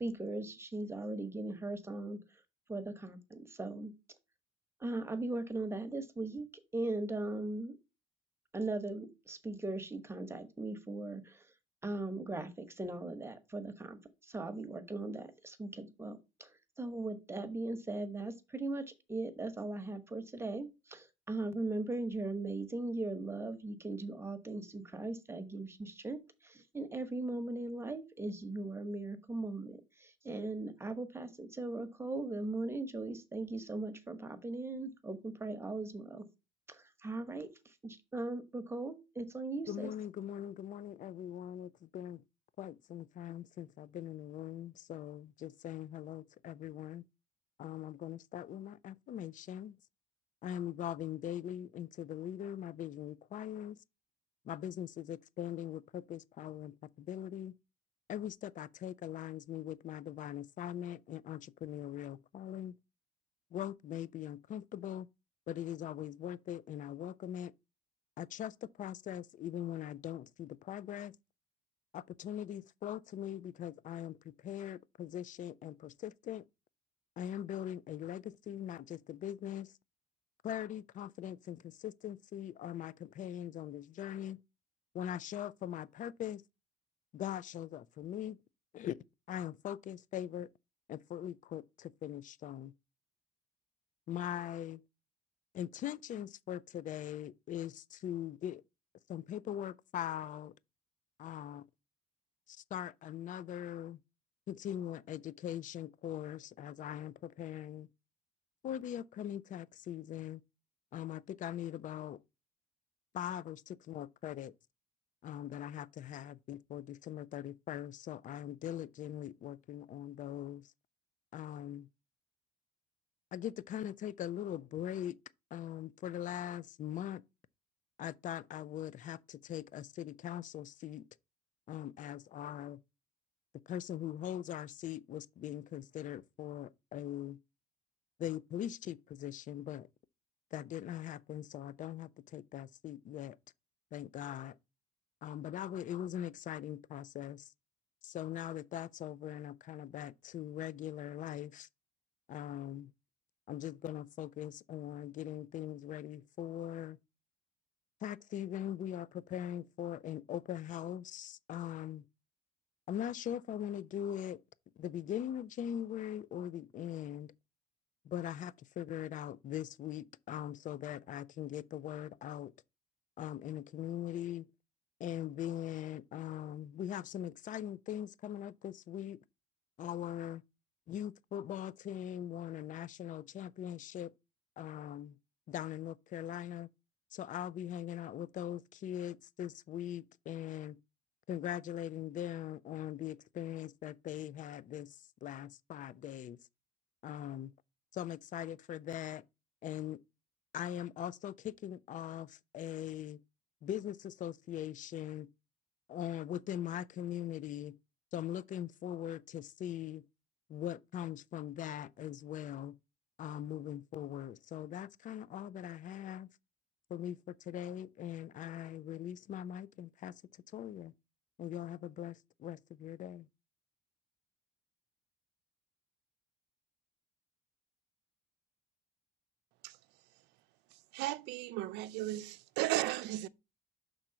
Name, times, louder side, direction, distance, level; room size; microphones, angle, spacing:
voice 1, 0.0-2.4 2.7-3.9 4.8-7.8 8.5-11.5 11.8-36.3 36.7-39.9, right 2 dB, 15° right, 1.1 m, -39 dB
voice 2, 39.7-42.2 42.6-47.0 47.6-49.8 50.4-53.8 54.4-57.5 58.1-62.8 63.5-65.1 65.5-67.5 68.2-71.2 71.9-76.5 77.2-79.7 80.4-84.4 84.9-86.4 87.1-88.4 88.7-89.0 89.3-90.5 90.9-92.7 94.1-94.8 95.5-98.6 99.1-100.5 101.2-101.7 102.5-104.0 104.5-107.9 108.6-110.4 110.9-112.2 113.1-114.5 115.2-120.7 121.3-121.9 123.3-125.2 125.5-127.2 128.0-131.1 131.7-132.8 133.7-137.4 138.2-139.9 140.5-143.4 143.9-144.6 145.2-147.5 148.0-151.7 152.3-152.9 153.5-157.0 158.0-162.0 162.9-164.4 164.8-167.3 168.0-172.5 173.2-174.5 175.0-179.2 179.8-180.4 180.9-184.1 184.6-185.2 185.5-186.7 187.1-190.8 191.3-196.4 197.0-197.5 197.9-199.2 199.6-200.0 200.5-203.2 203.6-205.3 205.9-207.8 208.1-210.0 210.5-212.8 213.2-216.3 216.9-220.2 220.5-220.9 221.4-223.3, left 11 dB, 50° left, 0.4 m, -41 dB
voice 3, 230.9-233.3, right 16 dB, 90° right, 0.5 m, -35 dB
6.1 x 3.9 x 5.7 m
cardioid pair, 110°, 17 cm